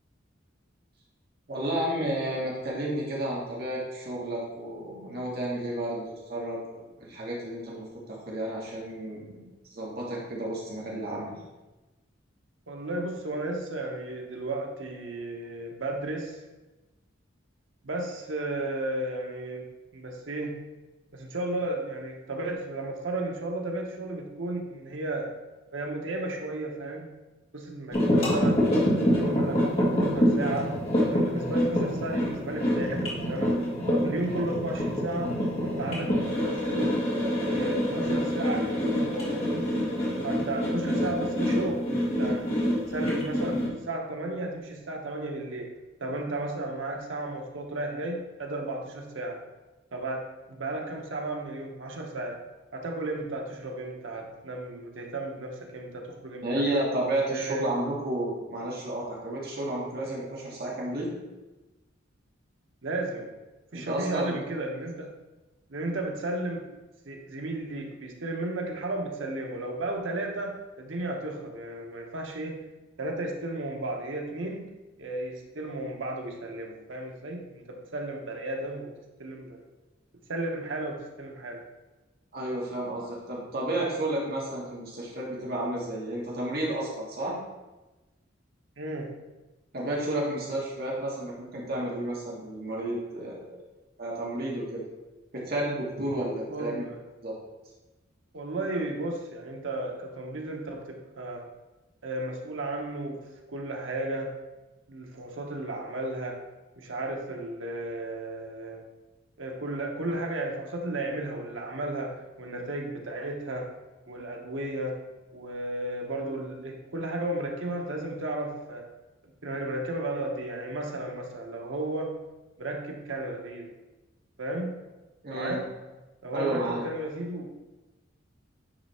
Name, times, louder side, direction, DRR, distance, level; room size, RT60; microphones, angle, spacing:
voice 1, 1.5-6.0 6.3-9.4 9.7-11.4 56.4-61.1 63.7-64.3 82.3-87.4 89.7-93.6 94.0-94.9 95.3-96.9 97.2-97.4 125.2-125.6 126.3-126.8, right 1 dB, 50° right, -4 dB, 1.6 m, -31 dB
voice 2, 12.7-16.4 17.8-20.6 21.1-25.3 25.7-27.1 27.5-28.6 29.0-30.7 31.1-33.5 33.9-35.3 35.6-36.9 37.5-39.7 40.2-42.5 42.9-45.7 46.0-49.4 49.9-52.4 52.7-56.6 57.3-57.7 62.8-63.3 63.7-65.1 65.7-66.6 67.0-72.6 73.0-74.7 75.0-78.9 79.2-79.6 80.3-81.6 88.8-89.1 96.5-96.7 98.3-101.4 102.0-103.2 103.5-104.3 104.9-106.4 106.8-108.8 109.4-113.7 114.1-115.0 115.3-118.8 119.4-122.1 122.6-123.7 124.4-124.7 125.3-125.6 126.2-127.5, right 2 dB, 70° right, 1 dB, 1.1 m, -34 dB
sound 1, 27.9-43.7, equal, 30° left, 2.0 m, -26 dB
9.6 x 3.4 x 4.3 m, 1.1 s
head